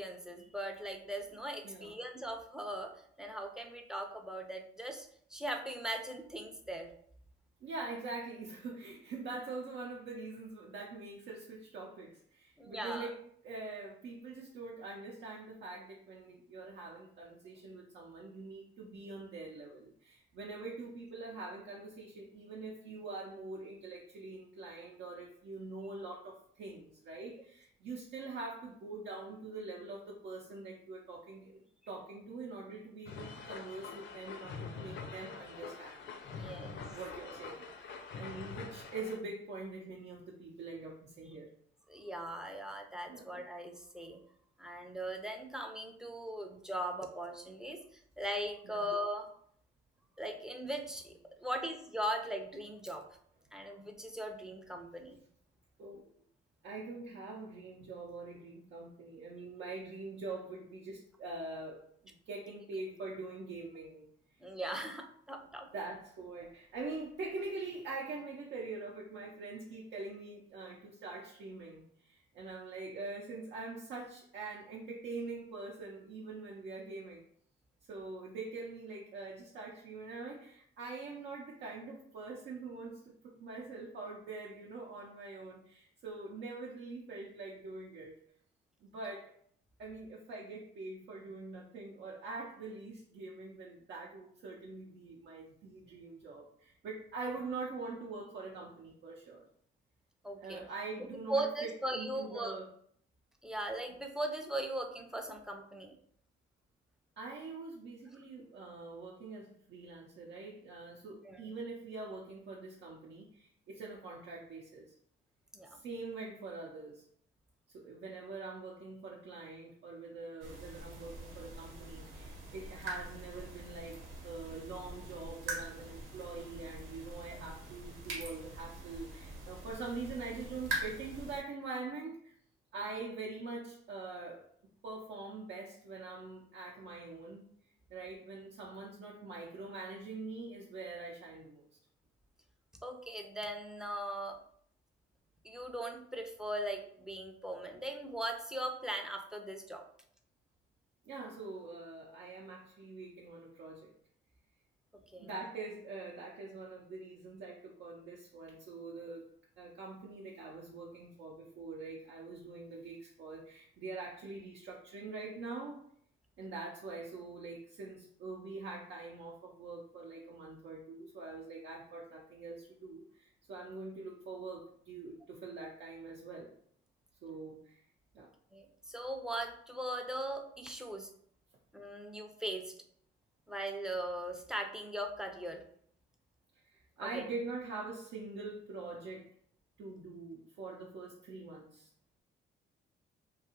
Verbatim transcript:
experiences, but like there's no Yeah. experience of her, then how can we talk about that? Just she have to imagine things there. Yeah, exactly. So that's also one of the reasons that makes her switch topics, because Yeah. like uh, people just don't understand the fact that when you're having a conversation with someone, you need to be on their level. Whenever two people are having conversation, even if you are more intellectually inclined or if you know a lot of things, right, you still have to go down to the level of the person that you are talking talking to in order to be able to converse with them, in order to make them understand what you're Yes. saying. I mean, which is a big point that many of the people end up missing here. Yeah, yeah, that's Yeah. what I say. And uh, then coming to job opportunities, like Yeah. uh, like in which, what is your like dream job, and which is your dream company? Oh, I don't have a dream job or a dream company. I mean, my dream job would be just uh, getting paid for doing gaming. Yeah. Top top. That's what. I mean, technically, I can make a career of it. My friends keep telling me uh, to start streaming. And I'm like, uh, since I'm such an entertaining person, even when we are gaming. So they tell me, like, uh, just start streaming. And I'm like, I am not the kind of person who wants to put myself out there, you know, on my own. So never really felt like doing it. But I mean, if I get paid for doing nothing or at the least gaming, then that would certainly be my the dream job. But I would not want to work for a company for sure. Uh, Okay. I do Before not this, fit were you into work? the. Yeah, like before this, were you working for some company? I was basically uh, working as a freelancer, right? Uh, so Hmm. even if we are working for this company, it's on a contract basis. Yeah. Same went for others. So whenever I'm working for a client or whether whether I'm working for a company, it has never been like a long job where I'm an employee and you know I have to do all the hassle. Now, for some reason, I just don't fit into that environment. I very much uh, perform best when I'm at my own. Right, when someone's not micromanaging me is where I shine the most. Okay, then uh, you don't prefer like being permanent. Then what's your plan after this job? Yeah, so uh, I am actually waiting on a project. Okay. That is uh, that is one of the reasons I took on this one. So the uh, company that I was working for before, right, I was doing the gigs for, they are actually restructuring right now, and that's why. So like since uh, we had time off of work for like a month or two, so I was like, I've got nothing else to do, so I'm going to look for work to to fill that time as well. So yeah. Okay. So what were the issues mm, you faced while uh, starting your career I again? did not have a single project to do for the first three months.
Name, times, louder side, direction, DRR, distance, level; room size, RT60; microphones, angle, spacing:
voice 1, 0.0-6.9 12.6-13.1 36.3-36.8 41.9-44.2 44.6-47.8 48.2-49.3 50.2-53.1 53.5-55.2 64.4-65.7 100.2-100.6 101.0-102.6 103.4-106.0 111.2-111.4 115.5-115.8 127.3-127.4 142.8-144.4 145.4-149.9 155.1-155.3 178.5-181.1 181.7-182.7 183.5-185.6 187.0-187.2, right 1 dB, 5° right, 3 dB, 0.4 m, -39 dB
voice 2, 7.6-36.0 36.9-41.5 43.1-43.3 48.6-48.9 55.8-56.0 56.6-64.1 65.7-77.2 77.9-88.1 88.8-89.3 89.8-99.5 100.4-102.7 107.2-114.9 115.7-117.1 117.7-132.3 132.7-134.4 134.8-137.5 137.9-141.6 151.1-153.9 155.2-159.3 159.6-165.8 166.4-176.6 177.2-177.8 178.1-178.3 186.6-189.3 189.8-191.9, right 3 dB, 70° right, -3 dB, 0.5 m, -44 dB
sound 1, 33.1-39.2, left 4 dB, 70° left, 0.5 m, -45 dB
sound 2, 120.4-131.4, right 2 dB, 90° right, 0.9 m, -44 dB
2.6 x 2.3 x 2.8 m, 0.63 s
cardioid pair, 90°, 20 cm